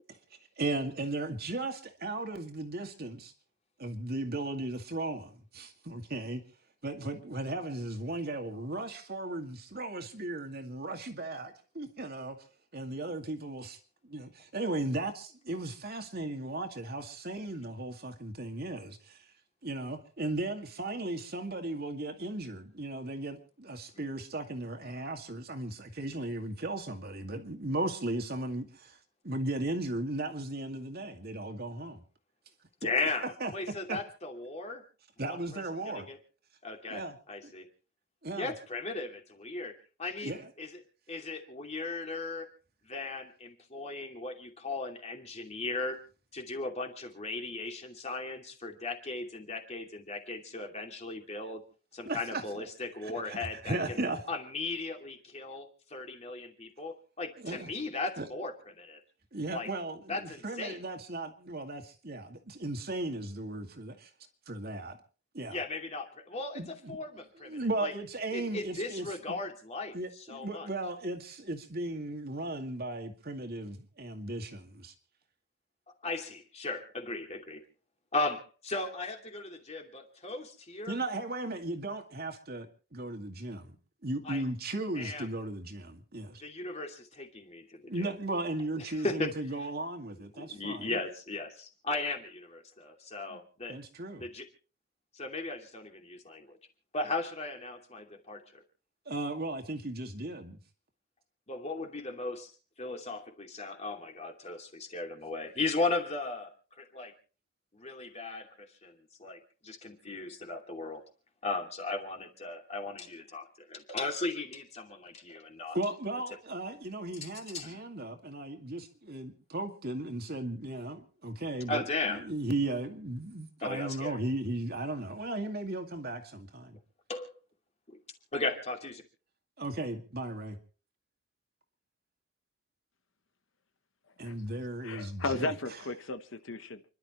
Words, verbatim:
And, and they're just out of the distance of the ability to throw them, okay? But what, what happens is one guy will rush forward and throw a spear and then rush back, you know, and the other people will, you know. Anyway, that's, it was fascinating to watch it, how sane the whole fucking thing is, you know. And then finally somebody will get injured, you know, they get a spear stuck in their ass, or, I mean, occasionally it would kill somebody, but mostly someone would get injured, and that was the end of the day. They'd all go home. Damn. Wait, so that's the war? That was their war. Get... Okay, yeah. I see. Yeah. yeah, it's primitive. It's weird. I mean, yeah. is it is it weirder than employing what you call an engineer to do a bunch of radiation science for decades and decades and decades to eventually build some kind of ballistic warhead that can yeah. immediately kill thirty million people? Like, to yeah. me, that's more primitive. Yeah, like, well, that's insane. That's not, well, that's, yeah, insane is the word for that. For that. Yeah. Yeah, maybe not. Well, it's a form of primitive. Well, like, it's aimed, it, it it's, disregards it's, life it, so much. Well, it's it's being run by primitive ambitions. I see. Sure. Agreed. Agreed. Um, so I have to go to the gym, but Toast here. You're not, hey, wait a minute. You don't have to go to the gym. You, you choose to go to the gym. Yes. The universe is taking me to the gym. No, well, and you're choosing to go along with it. That's fine. Yes, yes. I am the universe, though. So the, that's true. The, so maybe I just don't even use language. But how should I announce my departure? Uh, well, I think you just did. But what would be the most philosophically sound? Oh my God, Toast! We scared him away. He's one of the like really bad Christians, like just confused about the world. Um, so I wanted to, I wanted you to talk to him. Honestly, he needs someone like you and not. Well, well, uh, you know, he had his hand up, and I just uh, poked him and said, you know, okay. But oh damn. He, uh, I don't know. He, he, I don't know. Well, he, maybe he'll come back sometime. Okay, talk to you soon. Okay, bye, Ray. And there is. How's that for a quick substitution?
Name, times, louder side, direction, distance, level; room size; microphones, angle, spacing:
voice 1, 0.6-3.3 3.8-6.4 6.8-12.4 12.7-19.3 19.6-29.0 29.2-32.0 33.4-33.5 33.9-34.0 35.2-36.1 36.9-37.2 37.4-37.5 38.2-38.5 40.2-40.5 52.0-52.7 53.0-54.2 57.4-57.7 58.2-58.3 59.3-64.1 64.5-65.0 65.3-65.6 66.5-67.0 67.5-69.4 69.9-74.9 80.9-83.8 84.0-86.4 87.8-91.0 93.3-93.4 93.7-94.3 99.1-100.6 115.7-126.8 129.6-130.6 134.2-135.5, right 2 dB, 50° right, 2.3 m, -36 dB
voice 2, 32.8-34.8 35.5-36.2 36.6-37.7 38.4-40.8 41.1-42.5 42.8-46.0 46.3-51.6 51.9-54.0 54.3-59.0 59.5-59.7 60.1-60.8 65.5-67.9 68.3-70.0 70.3-70.7 76.0-77.6 78.1-81.0 84.2-84.4 84.9-85.3 86.4-88.1 88.8-89.3 90.4-93.8 94.2-94.5 95.1-96.6 96.9-98.6 101.5-102.5 102.8-107.1 107.7-111.0 111.4-115.8 117.2-117.3 117.5-117.8 121.7-122.2 123.6-124.2 127.1-127.3 127.9-128.0 128.3-129.0, left 3 dB, 30° left, 2.6 m, -37 dB
voice 3, 134.8-136.8, left 2 dB, 65° left, 1.0 m, -35 dB
29.5 x 12.0 x 3.1 m
head